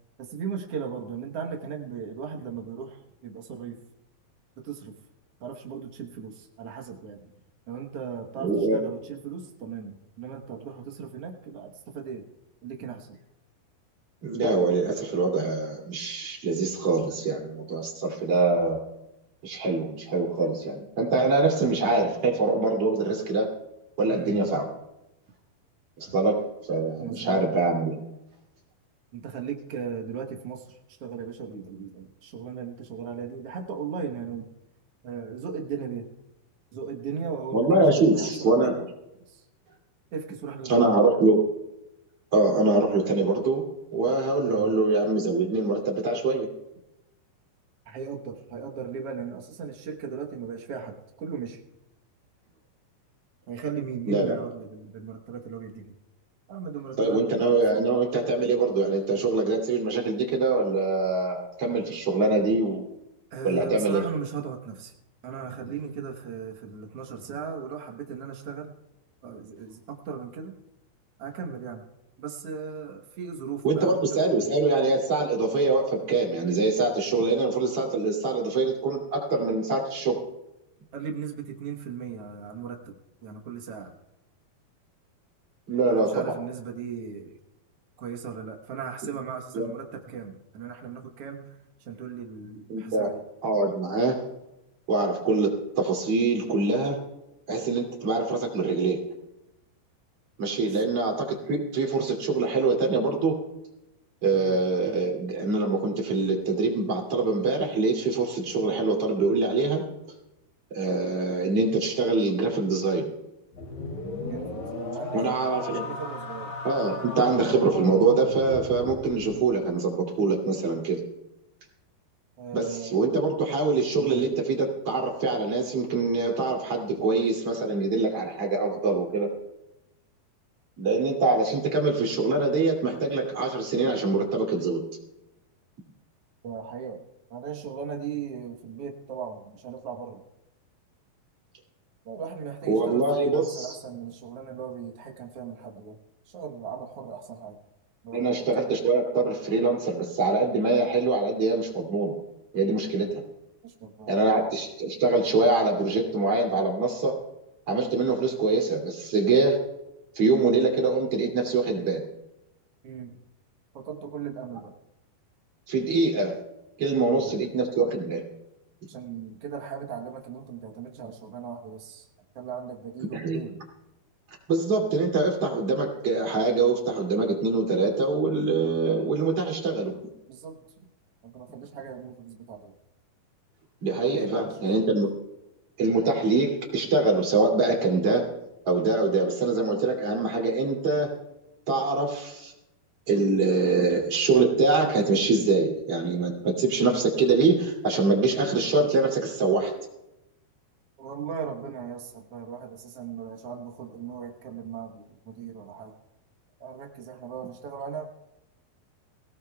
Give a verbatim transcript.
بس في مشكله برضو ان انت عندك هناك ب... الواحد لما بيروح بيبقى صريف، بتصرف، ما تعرفش برضو تشيل فلوس على حسب يعني. لو انت بتعرف تشتغل وتشيل فلوس تمام، انما انت هتروح وتصرف هناك يبقى هتستفاد ايه؟ ليك هنا احسن. لا، وللأسف الوضع مش لذيذ خالص، يعني موضوع الصرف ده مش حلو، مش حلو خالص يعني. فأنت أنا نفسي مش عارف، خايف أروح برضه واخد الريسك ده ولا الدنيا صعبة، وصل لك؟ فمش عارف مظبوط. بقى أعمل إيه. انت خليك آه، دلوقتي في مصر تشتغل يا باشا بال- بال- الشغلانه اللي انت شغال عليها دي، دي حتى اونلاين يعني. آه، زق الدنيا دي، زق الدنيا، واول ما تلاقي والله شغل أشوف، هتشتغل وأنا عليه بس. افكس وروح أنا للمكان. هروح له. أه أنا هروح له تاني برضه، وهقول له هقول له يا عم زودني المرتب بتاعي شوية. هيقدر هيقدر ليه بقى؟ لان اساسا الشركه دلوقتي ما بقاش فيها حد، كله مشي. هيخلي مين مين لا اللي لا. هيقعد بال- بالمرتبات اللي هو بيديها؟ اما دي طيب مرتبات وأنت ناوي بسيطه. ناوي أنت هتعمل إيه برضه؟ يعني أنت شغلك ده تسيب المشاكل دي كده، ولا تكمل في الشغلانة دي و... ولا أه هتعمل بصراحه انا إيه؟ مش هضغط نفسي، انا هخليني كده في في ال اتناشر ساعه، ولو حبيت ان انا اشتغل آه، ز- ز- اكتر من كده هكمل يعني. بس آه، في ظروف وانت بقى برضه وكده. اساله اساله يعني هي الساعه الاضافيه واقفه بكام؟ يعني زي ساعه الشغل هنا المفروض الساعه الساعه الاضافيه دي تكون اكتر من ساعه الشغل. قال لي بنسبه اتنين في المية على المرتب يعني كل ساعه. لا انا لا مش عارف طبعا. النسبه دي كويسه ولا لا، فانا هحسبها مع اساس لا. المرتب كام، يعني احنا بناخد كام عشان تقول لي انت الحسابه دي. اقعد معاه واعرف كل التفاصيل كلها، بحيث ان انت تبقى عارف راسك من رجليك. ماشي، بص. لان اعتقد في في فرصه شغل حلوه تانيه برضه. آه، انا لما كنت في التدريب مع الطلبه امبارح لقيت في فرصه شغل حلوه طالب بيقول لي عليها. آه، ان انت تشتغل جرافيك ديزاين. جرافيك ديزاين انا عندي وانا خبره، عارف. عندي خبره صغيره. اه انت عندك خبره في الموضوع ده، ف... فممكن نشوفه لك، هنظبطه لك مثلا كده. بس آه وانت برضو حاول الشغل اللي انت فيه ده تتعرف فيه على ناس، يمكن تعرف حد كويس مثلا يدلك على حاجه افضل وكده. لان انت علشان تكمل في الشغلانه ديت محتاج لك عشر سنين عشان مرتبك يتظبط. ده حقيقة، بعدين الشغلانة دي في البيت طبعا مش هنطلع بره. الواحد محتاج يشتغل والله فريلانسر بص، أحسن من الشغلانة اللي هو بيتحكم فيها من حد ده. شغل عمل حر أحسن حاجة، اللي هو انا اشتغلت بيتحكم. شويه اكتر فريلانسر، بس على قد ما هي حلوه على قد هي مش مضمونه. هي دي مشكلتها. مش يعني انا مضمون. قعدت اشت- اشتغل شويه على بروجكت معين على منصه، عملت منه فلوس كويسه، بس جه في يوم وليله كده قمت لقيت نفسي واخد بال. مم. فقدت كل الأمل بقى. في دقيقه، كلمه ونص لقيت نفسي واخد بال. عشان كده الحياة بتعلمك إن أنت ما تعتمدش على شغلانة واحدة بس، خلي عندك بديل وبديل. بالظبط، ان انت افتح قدامك حاجه وافتح قدامك اتنين وتلاته وال- والمتاح اشتغلوا. بالظبط. أنت ما تخليش حاجة يعملوا الفلوس بتاعتك، دي حقيقه اقلق فعلا، يعني انت شوية. الم- المتاح ليك اشتغلوا، سواء بقى كان ده او ده او ده. بس انا زي ما قلت لك اهم حاجه انت تعرف ال- الشغل بتاعك هتمشيه ازاي. يعني ما ما تسيبش نفسك كده ليه عشان ما تجيش اخر الشهر تلاقي نفسك اتسوحت. والله ربنا ييسر بقى، الواحد أساسا مبقاش عنده خلق إن هو يتكلم مع المدير ولا حاجة. نركز احنا بقى ونشتغل. انا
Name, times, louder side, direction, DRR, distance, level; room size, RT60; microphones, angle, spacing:
voice 1, 0.2-3.8 4.6-4.9 5.4-7.3 7.7-12.2 12.6-13.2 24.1-24.4 27.0-27.4 29.1-34.5 35.0-36.1 36.7-38.9 39.3-39.4 40.1-41.2 44.5-44.7 47.8-51.6 53.5-55.9 56.5-57.2 57.7-57.8 63.3-64.9 65.2-68.7 69.2-70.5 71.2-71.8 72.2-74.2 80.9-83.9 85.8-87.4 88.0-93.2 100.7-101.0 104.3-104.6 114.3-115.5 115.7-116.5 122.4-123.0 124.0-124.3 136.4-137.0 137.3-140.2 142.0-146.0 146.2-147.6 148.0-148.3 153.6-154.4 162.8-163.2 163.7-164.7 167.0-167.4 168.9-172.1 172.3-173.6 180.3-180.6 181.2-182.7 184.1-184.9 201.0-206.0 206.6-208.1, right 7 dB, 75° right, 2 dB, 1.3 m, -37 dB
voice 2, 8.4-8.8 14.2-18.8 19.4-23.5 24.0-24.7 26.0-26.4 26.7-28.0 37.5-38.7 40.7-41.4 42.3-43.6 43.9-46.5 54.1-54.4 57.0-62.8 63.4-64.0 73.6-80.2 85.7-86.3 89.5-89.7 92.7-93.1 93.4-94.2 94.9-95.5 95.8-97.0 97.5-99.0 100.4-103.3 104.2-109.8 110.7-113.1 115.1-115.8 116.6-121.0 122.5-129.3 130.8-134.8 142.7-143.7 148.1-152.1 152.5-153.1 154.1-157.1 157.7-159.6 160.1-162.0 165.7-166.3 166.8-168.2 173.1-173.4 174.5-179.9 183.8-185.1 185.8-188.3 188.6-191.1 191.7-192.5 193.1-199.7, right 3 dB, 40° right, 0 dB, 3.3 m, -24 dB
sound 1, 113.5-119.5, left 3 dB, 60° left, 4.6 m, -36 dB
22.5 x 17.0 x 2.3 m, 0.89 s
omnidirectional pair, 4.5 m